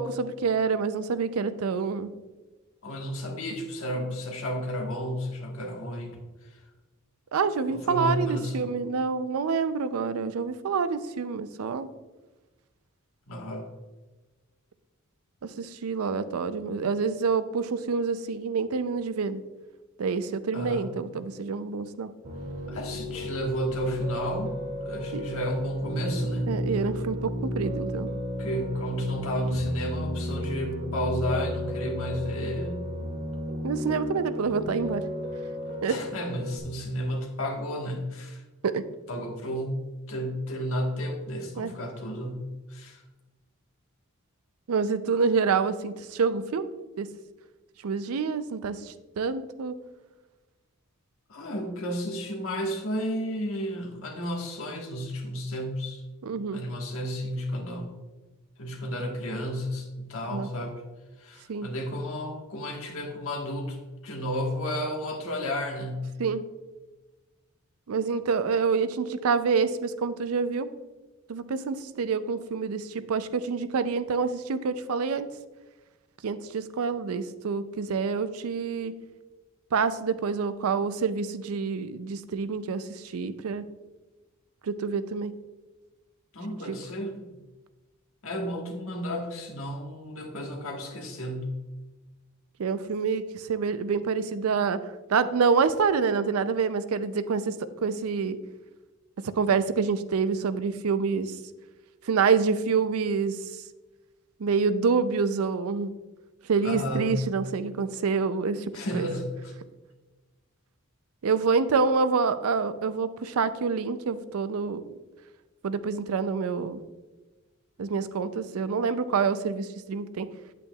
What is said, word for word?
sobre o que era, mas não sabia que era tão. Ou eu não sabia, tipo, se era, se achava que era bom, se achava que era ruim. Ah, já ouvi Ou foi alguma falarem coisa desse filme. assim. Não, não lembro agora. Eu já ouvi falar desse filme, só Aham. assisti lá aleatório. Às vezes eu puxo uns filmes assim e nem termino de ver. Daí esse eu terminei, Aham. então talvez seja um bom sinal. Ah, se te levou até o final, acho que já é um bom começo, né? É, e era um filme um pouco comprido, então. Porque como tu não tava no cinema, a opção de pausar e não querer mais ver. No cinema também dá pra levantar e ir embora. É, mas no cinema tu pagou, né? Pagou por um ter- determinado tempo, né? Se não É. ficar tudo. Mas e tu, no geral, assim, tu assistiu algum filme desses últimos dias? Não tá assistindo tanto? Ah, o que eu assisti mais foi animações nos últimos tempos. Uhum. Animações assim de quando, de quando era criança e tal, Aham. sabe? Mas Sim. daí como, como a gente vê como adulto de novo, é um outro olhar, né? Sim. Mas então, eu ia te indicar ver esse, mas como tu já viu, tu vai pensando se teria algum filme desse tipo. Acho que eu te indicaria, então, assistir o que eu te falei antes. quinhentos dias com ela. Daí, se tu quiser, eu te passo depois o, qual o serviço de, de streaming que eu assisti pra, pra tu ver também. Te Não, pode indico. ser. É bom tu me mandar, porque senão depois eu acabo esquecendo. Que é um filme que se é bem bem parecido a... tá- Não a história, né? Não tem nada a ver, mas quero dizer com essa, histó- com esse, essa conversa que a gente teve sobre filmes... Finais de filmes meio dúbios ou feliz, triste, Aham. não sei o que aconteceu, esse tipo de coisa. Eu vou então, eu vou, ah, eu vou puxar aqui o link, eu tô no... Vou depois entrar no meu, nas minhas contas. Eu não lembro qual é o serviço de streaming que tem.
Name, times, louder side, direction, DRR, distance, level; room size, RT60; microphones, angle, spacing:
voice 1, 0.0-2.1 7.3-11.9 15.4-19.4 20.0-22.1 25.1-25.2 26.5-28.1 33.6-35.0 35.8-36.0 38.6-38.9 41.6-41.7 44.7-46.7 47.0-47.1 47.8-48.8 49.2-49.8 56.2-56.6 60.3-60.5 61.5-61.7 66.2-66.4 67.9-70.7 71.3-75.3 76.2-78.9 79.7-83.7 84.6-85.3 86.7-86.8 92.6-94.8 95.1-98.4 99.2-101.4 102.1-103.4 104.4-105.9 106.5-108.7 108.9-109.1 111.2-114.8 115.6-116.8 117.8-120.3, right 5 dB, 90° right, 13 dB, 0.5 m, -27 dB
voice 2, 2.8-6.2 6.4-6.6 7.7-8.7 13.3-13.7 20.5-20.9 22.7-26.5 28.4-32.9 35.9-38.4 39.1-39.8 40.1-43.0 51.3-56.0 56.5-57.9 58.6-60.8 61.2-63.8 64.0-66.1 86.3-87.4 88.2-91.5 106.6-107.2 108.7-109.5, equal, 75° left, 1 dB, 1.4 m, -32 dB
Piano, 22.2-36.6, equal, 55° right, 1.5 m, -33 dB
8.6 x 8.2 x 2.3 m, 1.2 s
head